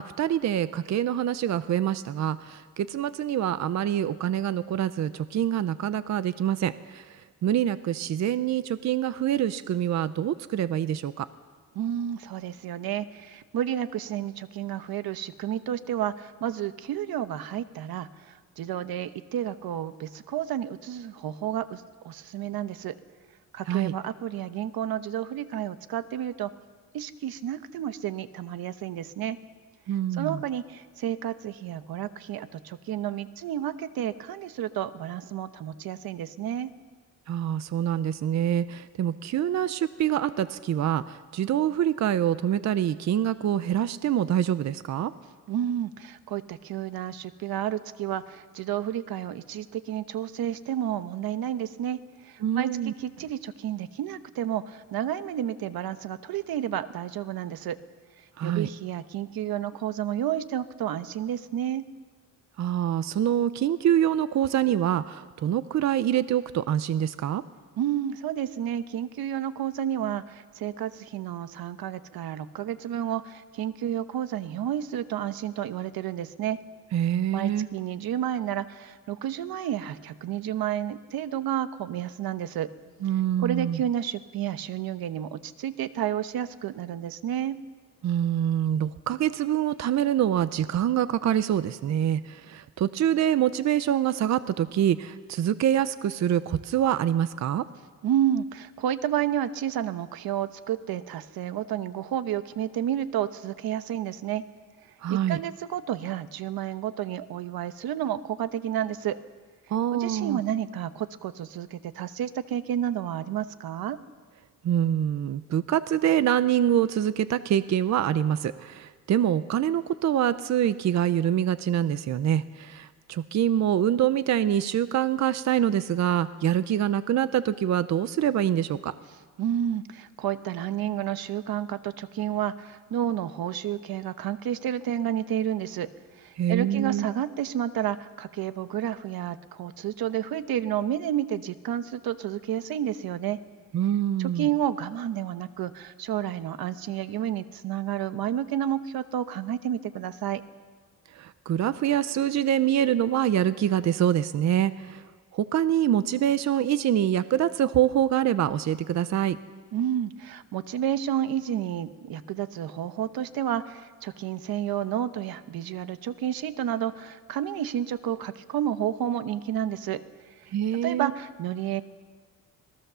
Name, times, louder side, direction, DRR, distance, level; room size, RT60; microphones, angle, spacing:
voice 1, 0.0-7.0 7.4-11.3 23.7-23.9 29.9-30.4 37.3-45.1 52.4-52.9 58.4-58.7 62.6-67.4 76.9-77.7 83.0-83.8 88.0-97.6 105.0-105.4 109.7-110.4 114.6-128.9 136.4-137.0 143.7-144.5 151.2-155.0 155.3-159.4 170.5-171.1, right 11 dB, 50° right, 14 dB, 0.6 m, -25 dB
voice 2, 11.7-22.9 23.5-26.5 26.9-29.4 29.9-36.7 45.5-52.0 52.2-57.8 58.4-61.9 67.8-76.6 77.3-82.7 83.4-87.6 98.0-104.4 105.1-109.2 109.9-114.0 129.4-135.9 136.2-143.4 144.2-150.4 159.7-170.0 170.8-171.8, right 11 dB, 85° right, 12 dB, 1.0 m, -31 dB
26.5 x 19.0 x 6.9 m, 1.5 s
wide cardioid pair, 175°, 36 cm